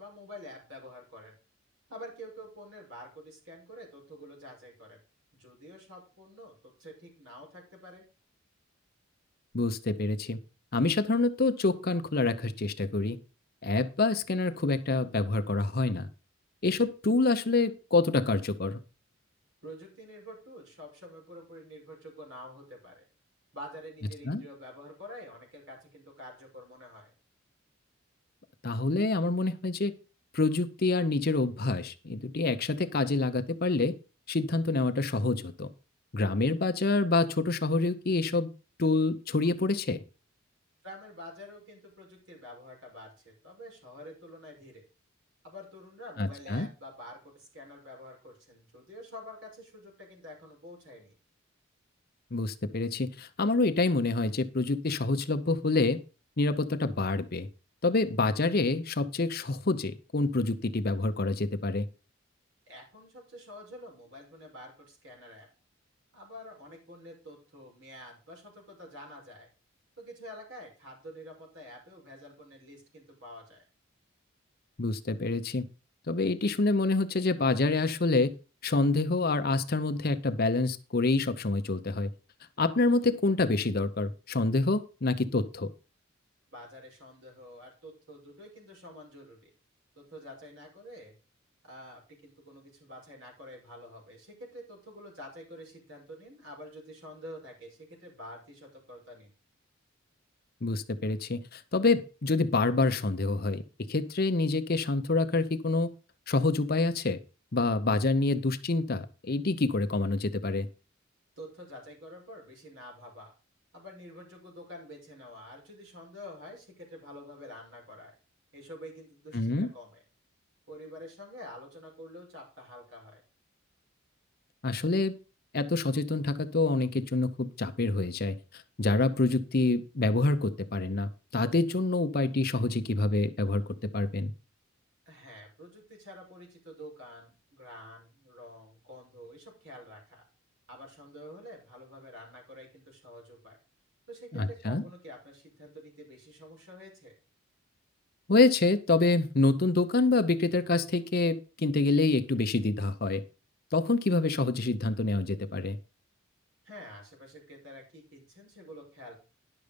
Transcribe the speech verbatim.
বা mobile app ব্যবহার করেন। আবার কেউ কেউ পণ্যের বারকোড স্ক্যান করে তথ্যগুলো যাচাই করেন, যদিও সব পণ্য তথ্যে ঠিক নাও থাকতে পারে। বুঝতে পেরেছি। আমি সাধারণত চোখ কান খোলা রাখার চেষ্টা করি। অ্যাপ বা স্ক্যানার খুব একটা ব্যবহার করা হয় না। এসব টুল আসলে কতটা কার্যকর? প্রযুক্তি নির্ভর টুল সবসময় পুরোপুরি নির্ভরযোগ্য নাও হতে পারে। বাজারে নিজের আচ্ছা। ইন্দ্রিয় ব্যবহার করাই অনেকের কাছে কিন্তু কার্যকর মনে হয়। তাহলে আমার মনে হয় যে প্রযুক্তি আর নিজের অভ্যাস এই দুটি একসাথে কাজে লাগাতে পারলে সিদ্ধান্ত নেওয়াটা সহজ হতো। গ্রামের বাজার বা ছোট শহরেও কি এসব টুল ছড়িয়ে পড়েছে? গ্রামের বাজারেও কিন্তু প্রযুক্তির ব্যবহারটা বাড়ছে, তবে শহরের তুলনায় ধীরে। আবার তরুণরা মোবাইল আচ্ছা। অ্যাপ বা বারকোড স্ক্যানার ব্যবহার করছেন, যদিও সবার কাছে সুযোগটা কিন্তু এখনো পৌঁছায়নি। বুঝতে পেরেছি। আমারও এটাই মনে হয় যে প্রযুক্তি সহজলভ্য হলে নিরাপত্তাটা বাড়বে। তবে বাজারে সবচেয়ে সহজে কোন প্রযুক্তিটি ব্যবহার করা যেতে পারে? এখন সবচেয়ে সহজ হলো মোবাইল ফোনে বারকোড স্ক্যানার অ্যাপ। আবার অনেক পণ্যের তথ্য, মেয়াদ বা সতর্কতা জানা যায়। তো কিছু এলাকায় খাদ্য নিরাপত্তা অ্যাপেও ভেজাল পণ্যের লিস্ট কিন্তু পাওয়া যায়। বুঝতে পেরেছি। তবে এটি শুনে মনে হচ্ছে যে বাজারে আসলে সন্দেহ আর আস্থার মধ্যে একটা ব্যালেন্স করেই সবসময় চলতে হয়। আপনার মতে কোনটা বেশি দরকার? সন্দেহ নাকি তথ্য? বাজারে সন্দেহ আর তথ্য দুটোই কিন্তু সমান জরুরি। তথ্য যাচাই না করে আহ, আপনি কিন্তু কোনো কিছু বাছাই না করে ভালো হবে। সেক্ষেত্রে তথ্যগুলো যাচাই করে সিদ্ধান্ত নিন। আবার যদি সন্দেহ থাকে সেক্ষেত্রে বাড়তি সতর্কতা নিন। বুঝতে পেরেছি। তবে যদি বারবার সন্দেহ হয়, এক্ষেত্রে নিজেকে শান্ত রাখার কি কোনো সহজ উপায় আছে? বা বাজার নিয়ে দুশ্চিন্তা এইটি কি করে কমানো যেতে পারে? তথ্য যাচাই করার পর বেশি না ভাবা, আবার নির্ভরযোগ্য দোকান বেছে নেওয়া, আর যদি সন্দেহ হয় সেক্ষেত্রে ভালোভাবে রান্না করা, এসবেই কিন্তু হুম। দুশ্চিন্তা কমে। পরিবারের সঙ্গে আলোচনা করলেও চাপটা হালকা হয়। আসলে এত সচেতন থাকা তো অনেকের জন্য খুব চাপের হয়ে যায়। যারা প্রযুক্তি ব্যবহার করতে পারেন না, তাদের জন্য উপায়টি সহজে কিভাবে ব্যবহার করতে পারবেন? হ্যাঁ, প্রযুক্তি ছাড়া পরিচিত দোকান, ঘ্রাণ, রং, গন্ধ এসব খেয়াল রাখা। আবার সন্দেহ হলে ভালোভাবে রান্না করাই কিন্তু সহজ উপায়। তো সেক্ষেত্রে আচ্ছা। কখনো কি আপনার সিদ্ধান্ত নিতে বেশি সমস্যা হয়েছে? হয়েছে, তবে নতুন দোকান বা বিক্রেতার কাছ থেকে কিনতে গেলেই একটু বেশি দ্বিধা হয়। তখন কিভাবে সহজে সিদ্ধান্ত নেওয়া যেতে পারে? হ্যাঁ, আশেপাশের ক্রেতারা কি কিনছেন সেগুলো খেয়াল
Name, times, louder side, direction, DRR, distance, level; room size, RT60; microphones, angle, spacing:
voice 1, 0.0-1.4 1.9-5.0 5.3-6.5 6.8-8.0 19.6-23.0 23.5-27.1 40.8-44.9 45.4-51.1 62.7-65.5 66.1-69.5 70.0-73.6 86.5-89.5 89.9-91.1 91.6-99.3 111.4-113.3 113.7-118.1 118.5-120.0 120.7-123.2 135.1-140.2 140.7-143.6 144.1-147.2 156.6-159.1, equal, 60° right, 0 dB, 5.9 m, -48 dB
voice 2, 9.5-10.4 10.7-13.2 13.6-16.1 16.6-18.8 24.3-24.4 28.6-29.9 30.3-33.9 34.3-35.7 36.1-38.5 38.8-40.0 46.2-46.7 52.3-56.0 56.4-57.5 57.8-61.9 74.8-75.7 76.1-78.3 78.6-82.1 82.6-85.7 100.6-103.6 103.9-105.9 106.3-107.2 107.5-110.7 119.3-119.7 124.6-125.1 125.5-128.4 128.8-133.6 133.9-134.3 144.3-144.8 148.3-153.2 153.7-155.8, left 3 dB, 45° left, 10 dB, 0.8 m, -27 dB
11.0 x 6.6 x 5.1 m, 0.33 s
head